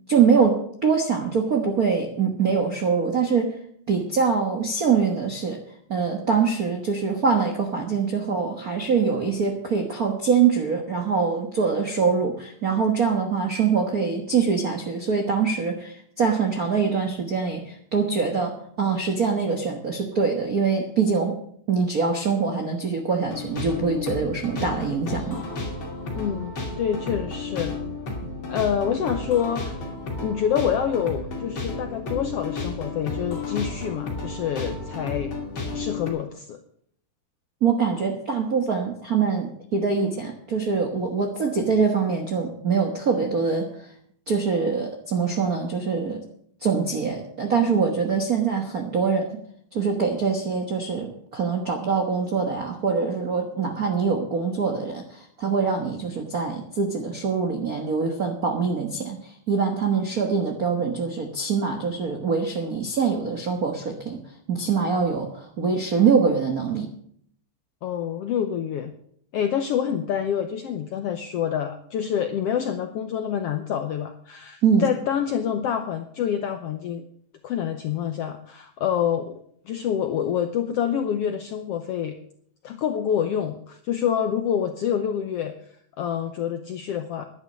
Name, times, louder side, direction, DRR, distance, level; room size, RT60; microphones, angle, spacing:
voice 1, 0.1-3.6 3.9-5.6 5.9-21.4 21.7-25.4 37.6-43.7 44.3-46.2 46.6-49.4 49.7-64.2 64.5-66.9 74.6-74.9, right 5 dB, 60° right, 3 dB, 0.9 m, -24 dB
sound 1, 23.2-36.1, left 3 dB, 40° left, 3.2 m, -32 dB
voice 2, 26.1-27.7 28.5-29.7 30.2-35.3 35.7-36.6 67.8-68.9 69.3-77.0 77.4-79.4 79.7-82.2 82.6-85.5 86.0-87.3, left 8 dB, 75° left, 7 dB, 1.4 m, -27 dB
11.0 x 10.5 x 6.7 m, 0.64 s
omnidirectional pair, 3.7 m